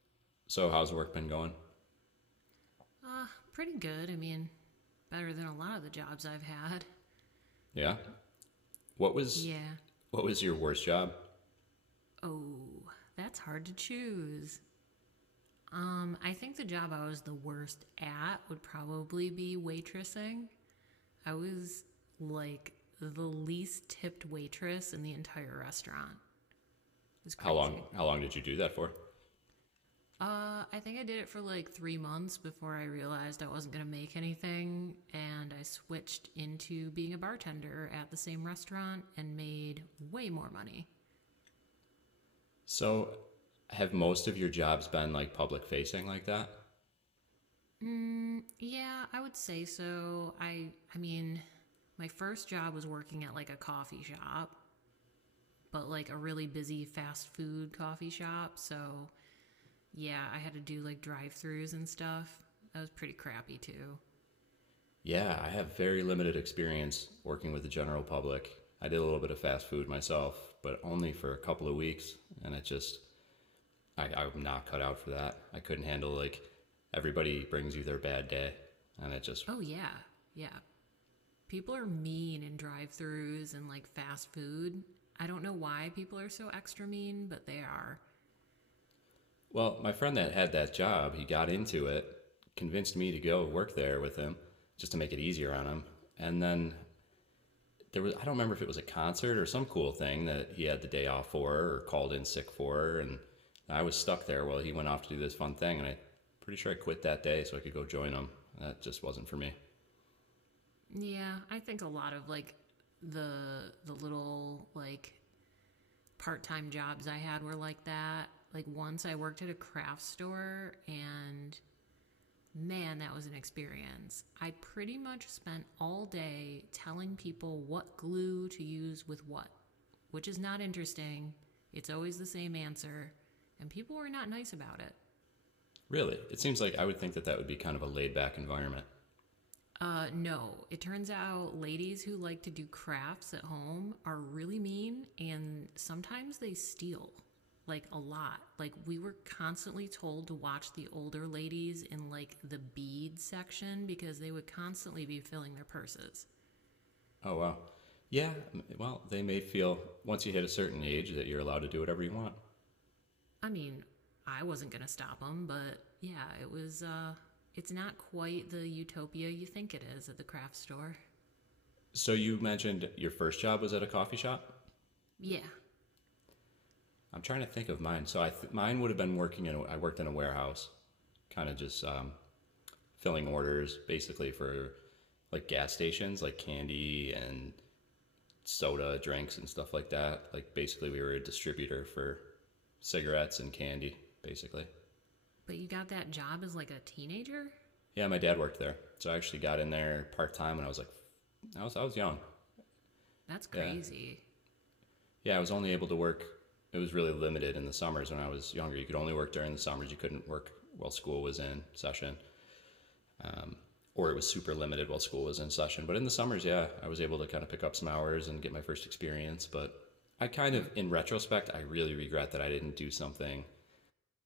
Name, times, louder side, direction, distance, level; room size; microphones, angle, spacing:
voice 1, 0.5-1.5 7.7-8.0 9.0-9.5 10.1-11.1 27.4-28.9 42.7-43.2 43.7-46.5 65.0-68.6 68.8-73.0 74.0-76.4 76.9-78.6 79.0-79.5 89.5-92.1 92.6-94.4 94.8-96.8 97.9-103.2 103.7-106.0 106.5-109.6 135.9-138.8 157.2-162.3 171.9-174.4 177.1-180.7 181.3-182.1 183.0-184.7 185.3-187.5 188.4-192.2 192.8-194.0 194.2-194.7 198.0-200.9 201.4-202.2 203.5-203.8 205.2-206.3 206.7-212.7 213.2-213.6 213.9-219.7 220.2-223.5, left 3 dB, 30° left, 1.6 m, -36 dB
voice 2, 3.0-4.5 5.1-6.9 9.3-9.8 12.2-14.6 15.7-20.5 21.2-21.8 22.2-22.6 23.0-26.2 27.2-27.8 30.2-40.8 47.8-51.5 52.0-54.5 55.7-59.1 59.9-62.4 62.7-64.0 79.5-80.1 80.4-80.6 81.5-84.8 85.2-88.0 110.9-112.5 113.0-115.1 116.2-121.6 122.5-129.5 130.1-131.3 131.7-133.1 133.6-134.9 139.8-147.1 147.7-156.2 163.4-163.8 164.3-167.2 167.5-171.0 175.2-175.6 195.5-197.6 203.3-204.2 220.5-220.7, right 3 dB, 55° right, 1.1 m, -42 dB
28.0 x 19.0 x 9.3 m
head